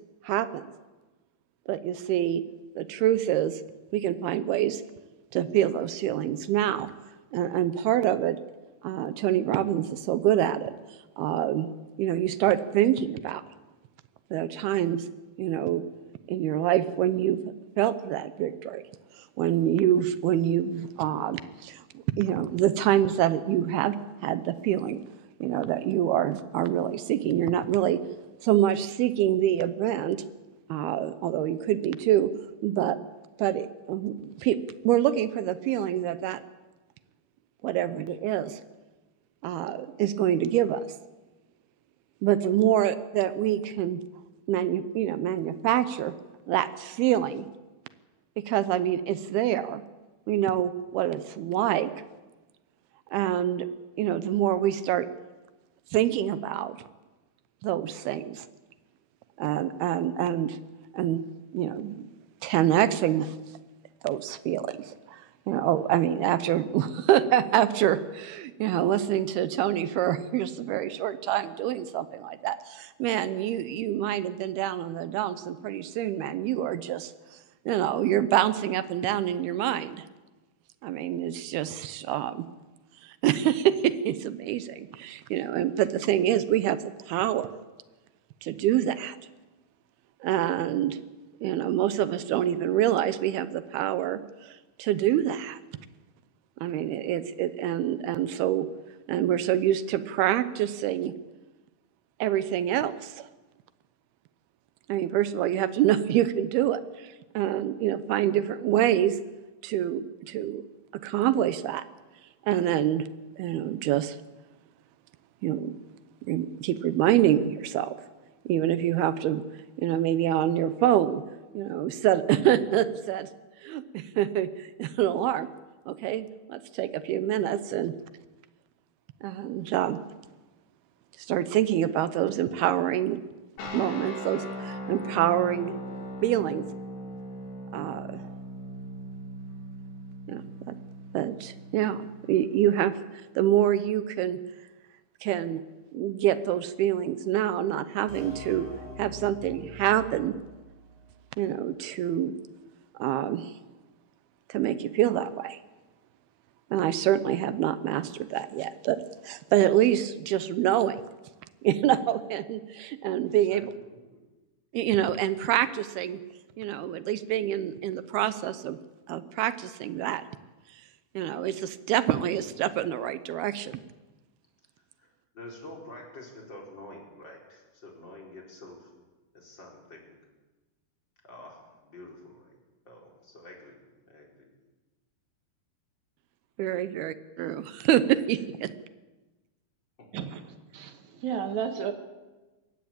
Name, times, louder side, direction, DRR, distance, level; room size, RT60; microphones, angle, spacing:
voice 1, 0.2-0.6 1.7-2.4 2.8-3.6 3.9-4.8 5.3-6.9 7.3-8.4 8.8-10.7 11.2-11.7 12.0-13.4 14.3-15.0 15.4-15.8 16.3-17.4 17.8-18.8 19.4-24.0 24.2-25.0 25.4-28.0 28.4-30.2 30.7-32.3 32.6-33.0 33.4-34.6 34.8-36.4 37.6-38.6 39.4-40.8 42.2-44.0 44.5-46.1 46.5-47.5 48.4-49.8 50.3-51.9 53.1-53.7 54.0-55.1 55.9-56.8 57.6-58.5 59.4-60.6 60.9-61.2 61.5-62.1 62.4-63.3 64.0-77.1 77.7-80.1 80.8-82.5 83.2-87.5 88.4-89.2 90.2-91.0 91.4-94.2 94.8-95.6 96.6-98.7 99.1-101.1 102.2-103.3 104.9-107.1 107.3-109.2 109.6-110.6 111.0-111.8 112.5-113.1 113.4-114.2 115.4-115.8 116.3-118.0 118.5-119.4 119.8-121.2 121.5-123.3 123.6-125.5 125.9-127.9 129.2-130.0 131.3-133.2 133.7-135.8 136.2-136.7 137.7-138.2 140.3-140.8 141.1-142.0 142.3-144.4 145.2-145.6 145.9-148.7 149.0-150.4 151.4-152.3 153.0-153.5 154.5-155.6 156.7-161.0 161.6-163.7 164.7-166.2 166.6-168.8 169.1-170.2 171.2-173.8 186.6-188.7, right 12 dB, 80° right, 14 dB, 2.8 m, -26 dB
sound 1, 133.6-142.5, equal, 90° left, 5.0 m, -39 dB
sound 2, 148.1-151.6, left 1 dB, 15° right, 7.8 m, -45 dB
voice 2, 163.9-164.2 175.0-178.9 179.3-180.2 181.2-182.6 182.8-183.8 184.0-184.5 190.0-190.1, left 1 dB, 30° left, -1 dB, 5.0 m, -47 dB
voice 3, 190.1-191.9, right 8 dB, 55° right, 7 dB, 2.6 m, -33 dB
21.0 x 15.5 x 8.8 m, 1.2 s
omnidirectional pair, 4.5 m